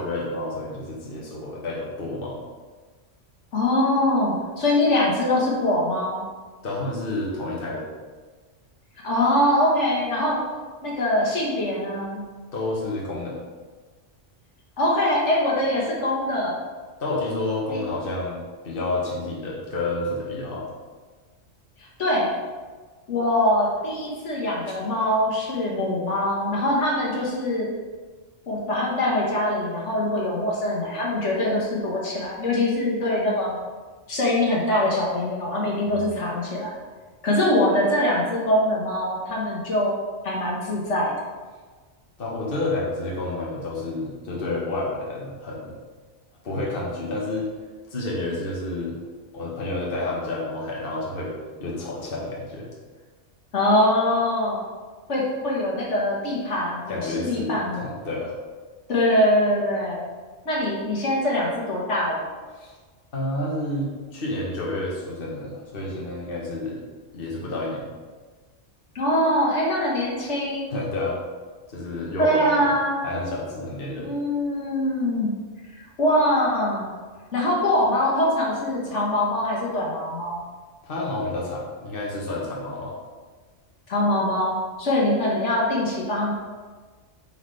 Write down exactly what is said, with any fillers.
人的话，我可能就是直接说我带个布偶猫。哦，所以你两只都是布偶猫。对，他们是同一胎的，哦，OK，然后那个性别呢都是公的。？OK，哎，我的也是公的。但我听说公的好像比较亲近人，跟处的比较好。对，我第一次养的猫是母猫，然后它们就是我把它们带回家里，然后如果有陌生人来，它们绝对都是躲起来，尤其是对那个声音很大的小朋友，它们一定都是藏起来。可是我的这两只公的猫，它们就还蛮自在的。但我真的两只公的朋友都是就对外来的人很不会抗拒，但是之前有一次就是我的朋友在带他们家的猫来，然后就会有点吵架的感觉。哦，会会有那个地盘有势感觉是力范围。对吧？对对对对对。那你你现在这两只多大了？啊，他是去年九月出生的，所以现在应该是也是不到一年。哦，哎，那很年轻。对啊，就是幼对犬，还很啊，小只，很黏人。嗯，哇，然后布偶猫通常是长毛猫还是短毛猫？它好像比较长，应该是算长毛猫。长毛猫，所以你可能要定期帮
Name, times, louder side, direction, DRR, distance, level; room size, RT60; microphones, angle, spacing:
voice 1, 0.0-2.4 6.6-7.9 12.5-13.4 17.0-20.6 35.8-36.3 42.2-45.8 46.4-47.5 47.9-49.0 49.3-52.7 56.9-58.3 62.6-62.7 63.1-66.8 67.1-67.9 70.7-71.2 71.7-72.7 73.0-74.2 80.8-83.0, left 2 dB, 50° left, -4 dB, 1.4 m, -30 dB
voice 2, 3.5-6.2 9.0-10.4 10.8-12.2 14.8-16.6 17.7-17.8 21.8-22.4 23.1-27.7 28.5-33.6 34.1-36.8 37.2-39.9 40.2-41.1 53.5-54.6 55.1-57.9 58.9-60.0 60.5-62.3 69.0-70.7 72.2-73.0 74.0-75.3 76.0-76.9 77.3-80.4 83.9-84.5 84.8-86.3, left 1 dB, 75° left, -4 dB, 1.7 m, -23 dB
8.8 x 4.2 x 3.3 m, 1.4 s
omnidirectional pair, 1.2 m